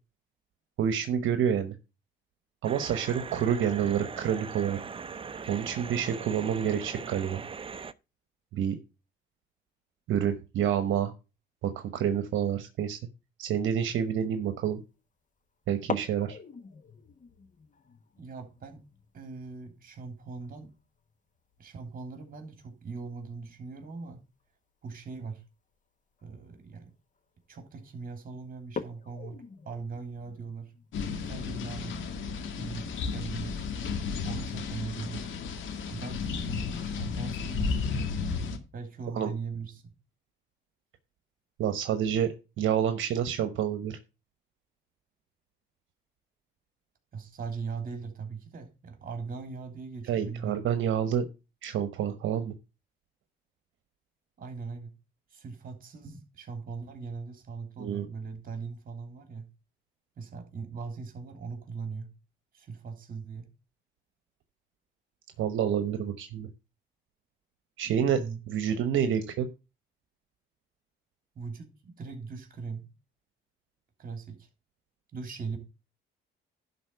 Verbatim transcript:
O işimi görüyor yani. Ama saçlarım kuru genel olarak, kronik olarak. Onun için bir şey kullanmam gerekecek galiba. Bir ürün, yağma, bakım kremi falan artık neyse. Senin dediğin şeyi bir deneyeyim bakalım. Belki işe yarar. Ya ben eee şampuandan şampuanların ben de çok iyi olmadığını düşünüyorum ama bu şey var. Eee, yani çok da kimyasal olmayan bir şampuan var. Argan yağı diyorlar. Bence lanet. Bilmiyorum. Ben onu çok öneriyorum. Ben şampuan sevmiyorum. Belki onu Hanım, deneyebilirsin. lan sadece yağ olan bir şey nasıl şampuan olabilir? Ya sadece yağ değildir tabii ki de. Yani argan yağı diye geçiyor Yani bilmiyorum. argan yağlı şampuan falan mı? Aynen aynen. Sülfatsız şampuanlar genelde sağlıklı oluyor. Hmm. Böyle Dalin falan var ya. Mesela in- bazı insanlar onu kullanıyor. Sülfatsız diye. Vallahi olabilir, bakayım ben. Şeyi ne? Hmm. Vücudunu neyle yıkıyor? Vücut direkt duş kremi. Klasik. Duş jeli.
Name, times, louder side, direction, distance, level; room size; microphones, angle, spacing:
voice 1, 0.8-1.8 2.6-4.8 5.5-7.4 8.5-8.8 10.1-11.1 11.6-13.0 13.4-14.8 15.7-16.4 39.1-39.3 41.6-44.0 50.1-51.2 51.6-52.5 57.8-58.1 65.4-66.5 67.8-69.5, right 9 dB, 75° right, 1.0 m, -28 dB
sound 1, 2.6-7.9, right 5 dB, 25° right, 0.6 m, -40 dB
sound 2, 14.2-14.5 15.7-22.2 22.4-22.5 22.9-23.3 24.3-24.5 25.1-25.2 25.7-25.8 26.2-26.5 27.1-27.5 27.9-28.0 28.6-30.9, left 5 dB, 40° left, 1.3 m, -43 dB
voice 2, 18.2-18.8 19.1-20.7 21.6-24.2 24.8-25.4 26.2-26.9 27.5-29.4 29.6-30.7 31.2-32.1 32.6-33.6 34.2-35.3 35.9-38.1 38.7-39.9 47.1-50.7 54.4-54.9 55.3-59.5 60.2-62.1 62.5-63.5 68.0-68.4 71.3-72.9 74.0-74.5 75.1-75.6, right 5 dB, 45° right, 3.1 m, -40 dB
sound 3, 30.9-38.6, left 5 dB, 75° left, 1.9 m, -33 dB
11.5 x 4.2 x 6.7 m
cardioid pair, 90°, 20 cm